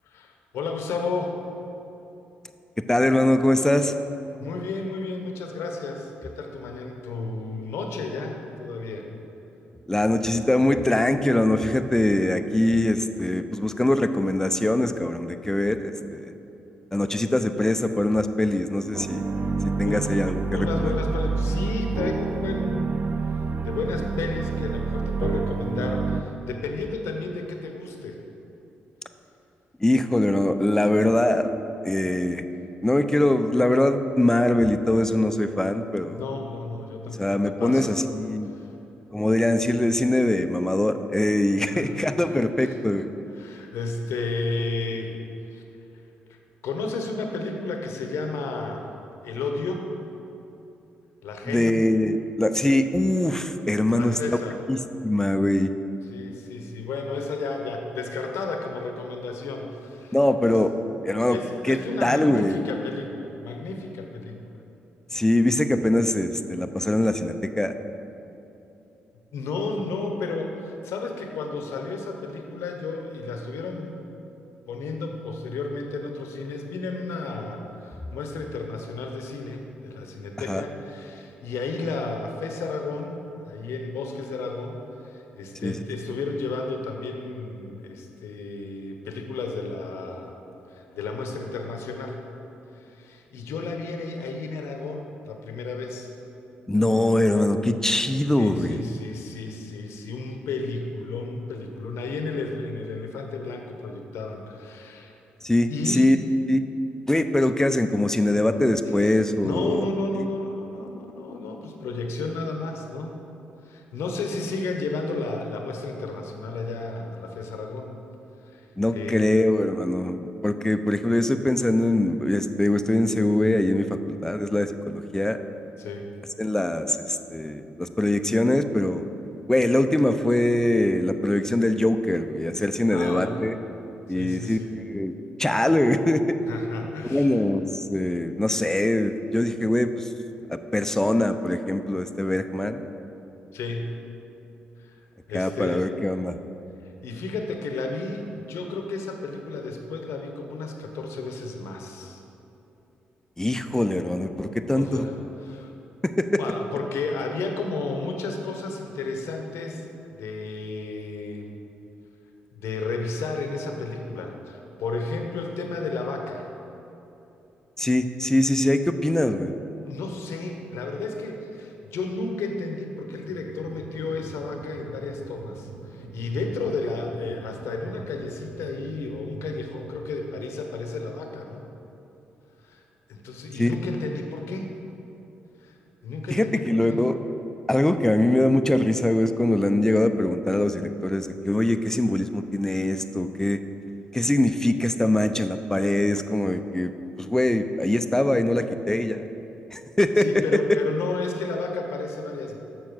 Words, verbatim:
Hola Gustavo, ¿Qué tal, hermano? ¿Cómo estás? muy bien, muy bien, muchas gracias. ¿Qué tal tu mañana, tu noche ya todavía? La nochecita muy tranquila, ¿no? Fíjate, aquí, este, pues buscando recomendaciones, cabrón, de qué ver, este, la nochecita se presta para unas pelis, no sé si, si tengas ahí algo que Unas buenas recomendar. pelis, sí, traigo un buen de buenas pelis que a lo mejor te puedo recomendar, dependiendo también de qué te guste. Híjole, hermano, la verdad, eh, no me quiero, la verdad, Marvel y todo eso no soy fan, pero, No, no, no, yo o sea, tampoco, me en lo pones absoluto. así, como dirían, cine cine de mamador, eh, y jalo perfecto, güey. Este, ¿conoces una película que se llama El odio? La Hater, De la, sí, uff, hermano, está francesa. buenísima, güey. Sí, sí, sí. Bueno, esa ya, ya descartada como recomendación. No, pero, Es, hermano, ¿qué es una tal, güey? magnífica película, magnífica película. Sí, viste que apenas este, la pasaron en la Cineteca. No, no, pero sabes que cuando salió esa película yo y la estuvieron poniendo posteriormente en otros cines, vine en una muestra internacional de cine de la Cineteca Ajá, y ahí la FES Aragón, ahí en Bosques de Aragón, este, sí, sí, te sí. estuvieron llevando también este, películas de la, de la muestra internacional. Y yo la vi ahí en Aragón la primera vez. No, hermano, qué chido, Sí, sí, güey. sí, sí, sí, sí, un peliculón, un peliculón. Ahí en el, en el Elefante Blanco proyectaban. Sí, sí, Y sí. Güey, pero ¿qué hacen? ¿Como cine debate después no, o...? no, no, no, no, no, no, no, no, pues proyección nada más, ¿no? No sé si siguen llevando la, la muestra internacional allá a la FES Aragón. No creo, Eh, hermano. Porque, por ejemplo, yo estoy pensando en, este, digo, estoy en C V, ahí en mi facultad, es la de psicología. sí. Hacen las, este, las proyecciones, pero, güey, la última fue la proyección del Joker, güey, hacer cine debate. Ah, sí, Y sí, sí, sí. que, chale, güey. Bueno, eh, no sé, yo dije, güey, pues, a Persona, por ejemplo, este Bergman, Sí. acá para ver qué Este, onda. y fíjate que la vi, yo creo que esa película después la vi como unas catorce veces más. Híjole, hermano, ¿por qué O sea, tanto? pa- porque había como muchas cosas interesantes de, de revisar en esa película. Por ejemplo, el tema de la vaca. Sí, sí, sí, sí, ¿hay qué opinas, güey? No sé, la verdad es que yo nunca entendí por qué el director metió esa vaca en varias tomas. Y dentro de la, de- hasta en una callecita ahí o un callejón, creo que de París aparece la vaca, ¿no? Entonces, y nunca Sí. entendí por qué. Nunca Fíjate entendí que por qué. luego, algo que a mí me da mucha risa, güey, es cuando le han llegado a preguntar a los directores de que, oye, ¿qué simbolismo tiene esto? ¿Qué, qué significa esta mancha en la pared? Es como de que, pues, güey, ahí estaba y no la quité y ya. Sí, pero, pero no, es que la vaca aparece varias.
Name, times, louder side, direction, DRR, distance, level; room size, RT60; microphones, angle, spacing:
voice 1, 0.0-1.4 4.4-9.1 19.8-20.1 20.5-22.9 23.6-28.2 36.1-37.3 37.6-37.9 38.4-38.7 41.7-42.4 42.7-42.8 43.3-45.1 45.5-45.6 46.6-48.9 49.2-49.9 51.2-51.8 53.9-54.6 56.1-60.2 60.4-60.5 61.1-64.4 69.3-73.9 74.7-90.3 90.7-92.3 92.8-96.1 98.3-105.1 105.7-106.0 108.9-109.2 109.4-113.2 113.6-118.0 118.4-119.3 125.8-126.0 132.9-133.4 134.1-134.7 136.5-137.3 143.5-143.9 144.8-145.0 145.3-145.9 147.0-152.2 154.4-155.1 155.4-155.7 156.4-159.8 160.1-161.5 162.5-166.5 169.8-181.6 182.6-182.8 183.1-184.8 185.6-185.8 186.0-187.0 200.2-202.6, left 3 dB, 75° left, 3 dB, 0.9 m, -32 dB
voice 2, 2.9-3.9 9.9-16.3 16.9-19.2 19.6-20.9 29.8-31.5 31.8-32.4 32.8-36.2 37.2-38.6 39.1-43.1 51.5-54.4 54.7-54.8 55.0-55.7 60.1-60.7 61.0-61.4 61.6-62.6 65.1-67.7 80.4-80.6 85.6-85.8 96.7-98.8 105.4-106.2 106.5-106.6 107.1-109.8 110.1-110.3 118.8-125.4 126.4-129.0 129.5-133.5 134.1-134.6 134.9-136.4 137.1-140.1 140.5-142.9 145.3-146.4 153.4-155.0 156.0-156.4 167.8-169.5 183.6-183.7 186.3-187.2 187.7-193.6 194.1-196.9 197.2-199.2 199.7-200.2, left 1 dB, 10° left, 8 dB, 0.6 m, -23 dB
sound 1, 18.9-26.2, right 4 dB, 40° right, 0.5 m, -27 dB
sound 2, 173.2-180.0, right 4 dB, 80° right, 1.5 m, -44 dB
7.1 x 6.3 x 6.1 m, 3.0 s
hypercardioid pair, 50°, 4 cm